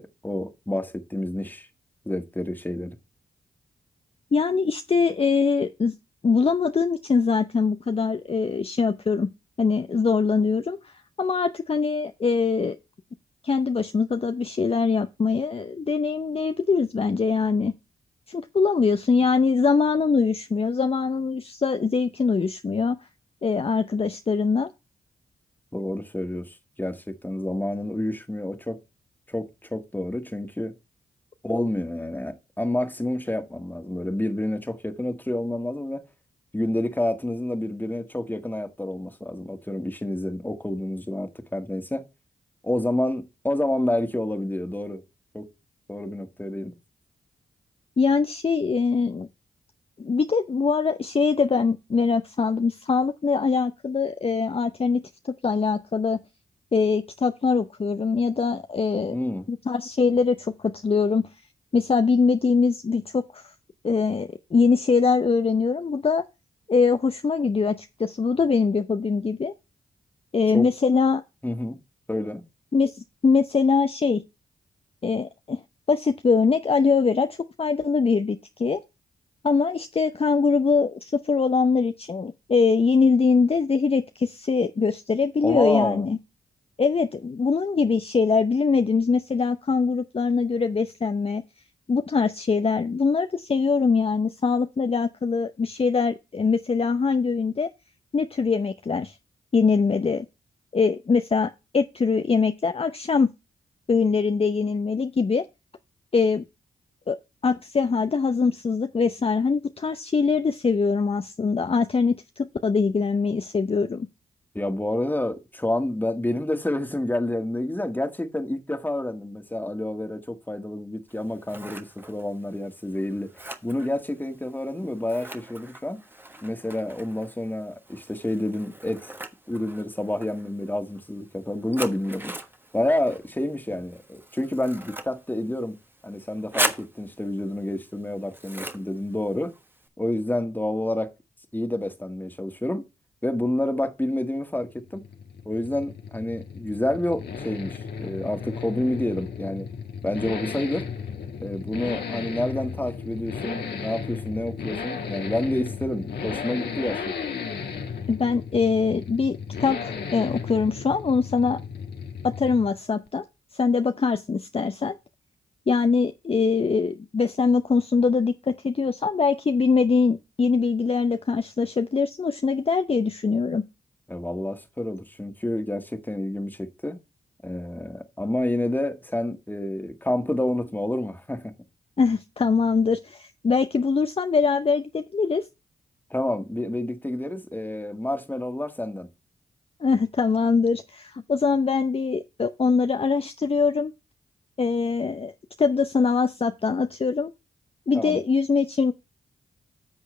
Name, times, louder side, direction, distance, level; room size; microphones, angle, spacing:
voice 1, 0.0-1.7 2.1-3.0 25.7-28.8 29.3-30.7 31.4-36.0 36.5-42.0 42.6-45.0 45.3-45.5 45.9-46.7 59.1-59.5 70.5-70.7 71.4-71.8 72.1-72.4 85.4-86.1 114.6-123.3 123.6-126.0 126.4-129.1 129.5-132.3 132.7-135.8 136.0-139.5 140.0-141.1 141.5-142.8 143.2-145.0 145.5-149.7 150.0-150.9 151.4-157.1 174.1-177.0 177.4-181.5 186.1-189.1 197.9-198.2, left 1 dB, 10° left, 1.8 m, -28 dB
voice 2, 4.3-6.0 6.2-9.3 9.6-12.8 13.4-17.7 18.3-23.0 23.4-24.7 48.0-49.3 50.0-56.2 56.7-59.1 59.5-61.3 61.7-63.4 63.8-66.2 66.7-69.5 70.3-71.2 72.7-74.2 75.0-75.6 75.9-78.8 79.4-86.2 86.8-91.4 91.9-97.7 98.1-99.2 99.5-100.3 100.7-103.3 103.9-105.4 106.1-106.4 107.1-107.2 107.4-114.1 158.1-161.6 162.2-163.2 163.5-165.0 165.7-173.6 182.0-185.5 189.8-193.9 194.6-195.3 195.6-197.3 197.9-198.9, left 5 dB, 35° left, 0.7 m, -23 dB
Scissors, 121.1-139.9, right 1 dB, 10° right, 1.3 m, -38 dB
Accelerating revving vroom, 144.6-162.8 163.1-163.2, left 6 dB, 80° left, 1.5 m, -35 dB
10.5 x 6.3 x 3.3 m
supercardioid pair, 50°, 17 cm